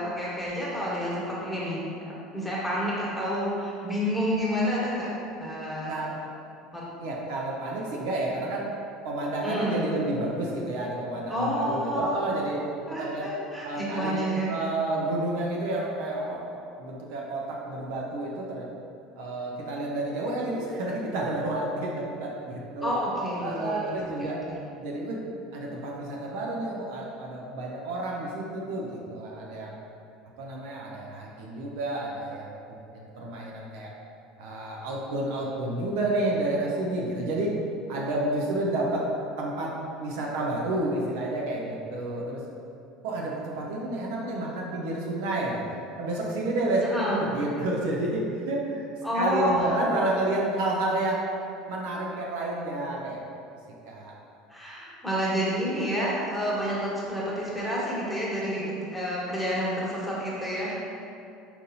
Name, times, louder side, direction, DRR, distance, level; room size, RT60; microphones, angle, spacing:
voice 1, 0.0-5.1 5.4-6.0 6.7-6.8 9.4-9.9 11.3-12.2 12.9-14.5 22.8-24.6 46.9-47.2 49.0-49.7 54.5-60.8, equal, 5° left, -7 dB, 1.4 m, -29 dB
voice 2, 5.9-6.2 7.0-8.7 9.0-12.6 13.0-13.3 13.6-14.2 14.5-16.5 16.8-18.7 19.2-23.0 23.4-24.4 24.8-25.2 25.5-29.8 30.4-33.9 34.4-37.5 37.9-39.1 39.4-42.4 43.0-45.6 46.0-48.9 49.1-51.2 51.7-53.2 53.9-54.1 58.3-58.7, right 2 dB, 70° right, -3 dB, 0.6 m, -30 dB
4.3 x 3.8 x 2.7 m, 2.6 s
hypercardioid pair, 80°, 0 cm